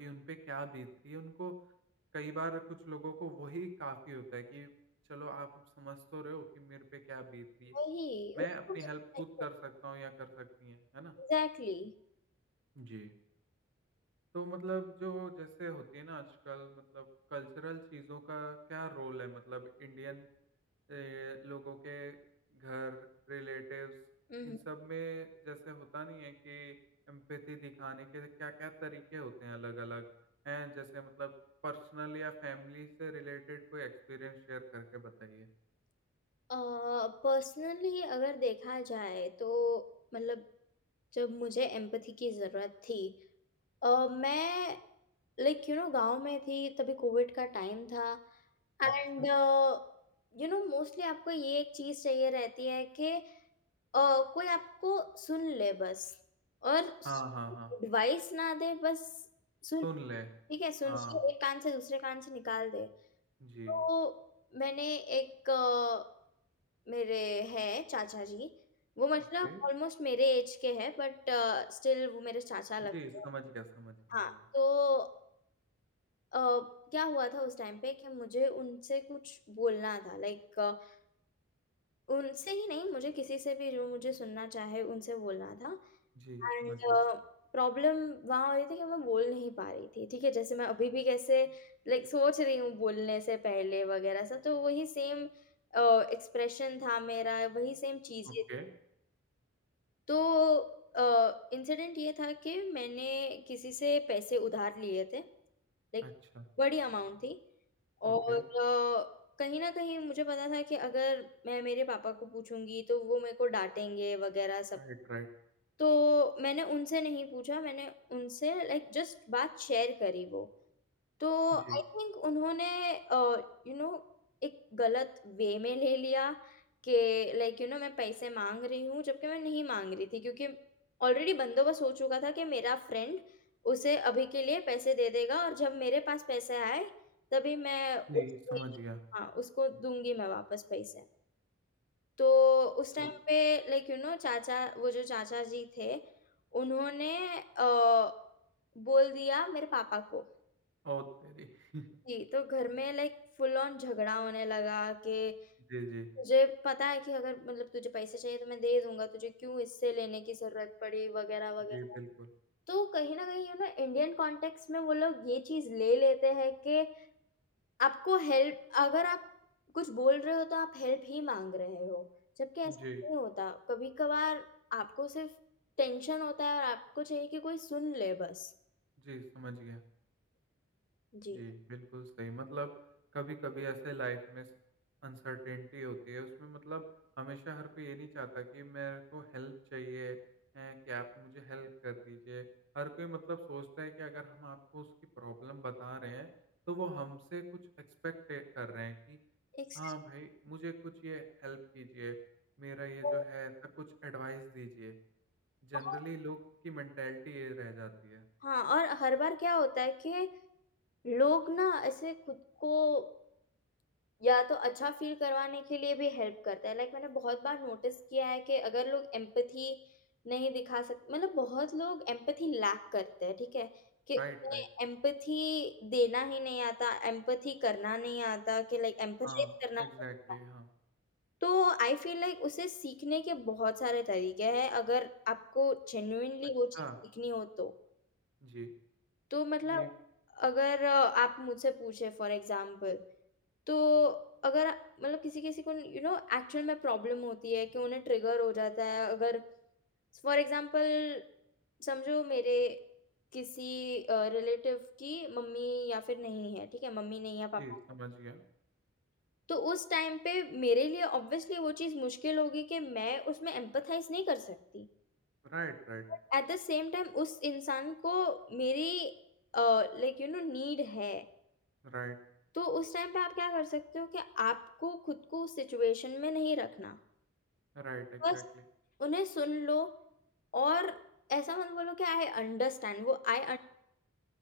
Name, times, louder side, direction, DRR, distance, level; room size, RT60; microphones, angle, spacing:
voice 1, 0.0-1.5 2.1-4.7 5.1-5.5 5.8-7.7 8.3-11.1 12.8-13.1 14.3-17.0 17.3-20.3 20.9-22.2 22.5-23.9 24.4-26.8 27.1-30.1 30.4-31.3 31.6-35.5 48.8-48.9 49.2-49.3 57.0-57.7 59.8-60.3 60.8-61.2 63.4-63.7 69.4-69.6 72.9-73.9 74.3-74.4 86.1-86.8 98.3-98.7 106.0-106.4 108.0-108.4 114.8-115.3 121.5-121.8 138.1-139.0 143.0-143.1 150.8-151.9 155.7-156.1 161.7-162.3 172.6-173.0 179.0-179.8 181.3-182.7 183.1-184.5 185.0-186.8 187.2-190.2 190.5-192.4 192.7-194.9 195.2-196.3 196.7-197.4 198.0-199.2 199.7-202.2 202.6-203.5 203.8-204.9 205.7-206.4 206.6-208.2 224.2-224.6 229.2-229.5 229.8-230.7 236.7-237.0 238.4-238.7 239.6-239.9 257.6-258.4 265.4-266.0 271.8-272.2 277.7-278.4, right 3 dB, 65° right, 8 dB, 1.0 m, -43 dB
voice 2, 7.7-8.8 11.2-11.9 24.3-24.6 36.5-39.9 40.1-40.4 41.1-43.1 43.8-44.8 45.4-48.2 48.8-49.8 50.3-53.2 53.9-56.1 56.6-56.9 57.8-59.0 59.6-59.9 60.5-62.9 63.7-64.2 64.5-66.1 66.9-68.5 69.0-73.2 74.1-75.1 76.3-80.8 82.1-85.8 86.4-87.2 87.5-95.3 95.7-98.4 100.1-100.7 100.9-105.3 105.9-106.1 106.6-107.4 108.0-109.1 109.4-114.8 115.8-120.5 121.2-124.0 124.4-126.4 126.8-130.6 131.0-133.2 133.6-136.9 137.3-138.6 139.1-141.0 142.2-146.0 146.5-148.1 148.8-150.2 152.1-153.1 153.4-155.4 156.2-162.0 162.7-166.9 167.8-169.2 169.7-172.1 172.4-172.7 173.0-175.3 175.8-178.5 181.1-181.4 199.5-199.8 203.0-203.2 205.8-206.0 208.4-210.3 211.0-213.1 214.2-219.8 220.3-223.7 224.1-229.9 231.4-236.8 237.2-237.7 239.3-239.9 240.4-243.0 243.7-249.4 250.2-251.2 251.8-252.8 253.3-257.6 259.5-264.9 266.3-269.1 269.5-271.3 272.6-277.0 278.2-278.4 279.0-279.9 280.5-281.0 281.3-283.6, left 4 dB, 40° left, 14 dB, 0.6 m, -32 dB
16.5 x 7.7 x 7.1 m, 0.75 s
head